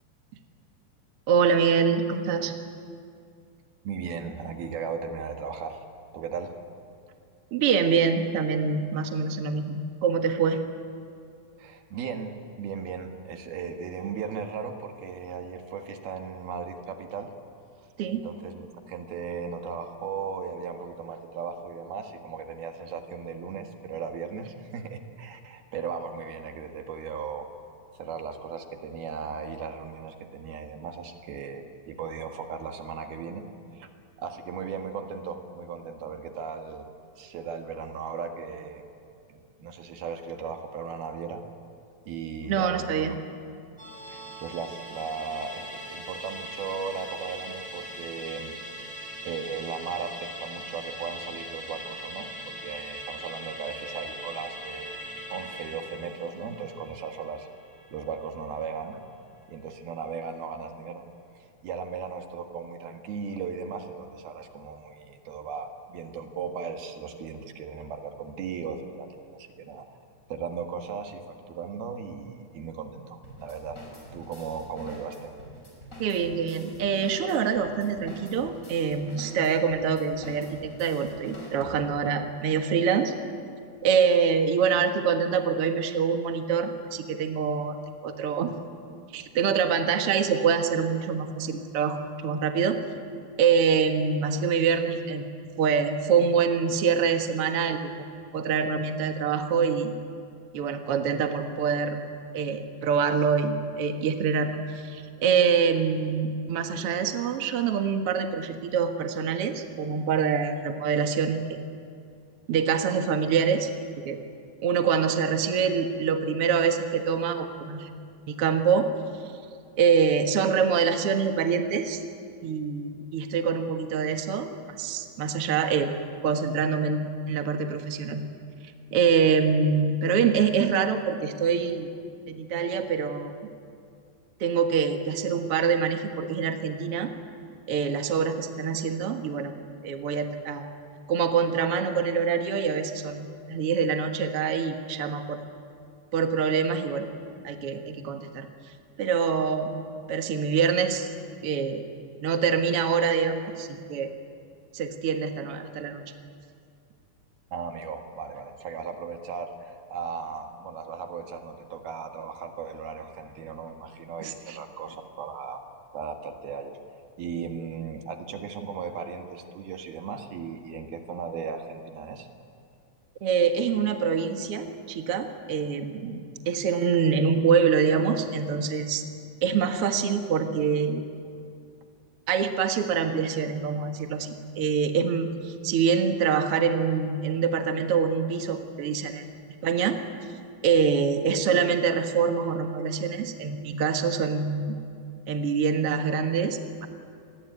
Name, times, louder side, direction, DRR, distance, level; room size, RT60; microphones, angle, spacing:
voice 1, 1.3-2.5 7.5-10.6 18.0-18.2 42.5-43.1 76.0-83.1 83.8-87.8 88.0-88.5 89.1-92.8 93.4-95.2 95.6-97.9 98.3-100.0 100.5-102.0 102.3-111.6 112.5-113.7 114.0-114.2 114.6-117.9 118.3-118.9 119.8-122.0 122.4-124.5 124.8-125.9 126.2-128.2 128.9-131.9 132.3-133.3 134.4-137.1 137.7-139.5 139.8-140.7 141.1-145.4 146.1-147.1 147.4-148.5 149.0-149.8 150.1-151.1 151.4-151.9 152.2-154.1 154.7-156.0 164.2-164.6 173.2-179.0 179.4-181.0 182.3-189.2 189.6-190.0 190.6-194.8 195.3-196.6, right 6 dB, 50° right, 6 dB, 1.9 m, -25 dB
voice 2, 3.9-5.9 6.1-6.6 11.6-17.3 18.1-27.5 28.0-33.4 33.7-33.9 34.2-36.9 37.2-38.9 39.3-41.5 42.1-43.2 44.1-48.6 49.2-55.0 55.3-57.5 57.9-59.0 59.5-61.0 61.4-70.0 70.3-73.8 74.1-75.3 157.5-165.6 165.9-166.8 167.2-172.3, right 6 dB, 85° right, 5 dB, 3.7 m, -36 dB
Musical instrument, 43.8-58.5 58.8-58.9, right 1 dB, ahead, 5.7 m, -41 dB
sound 1, 73.2-82.2, equal, 20° left, 5.8 m, -46 dB
27.0 x 21.0 x 9.4 m, 2.4 s
omnidirectional pair, 4.2 m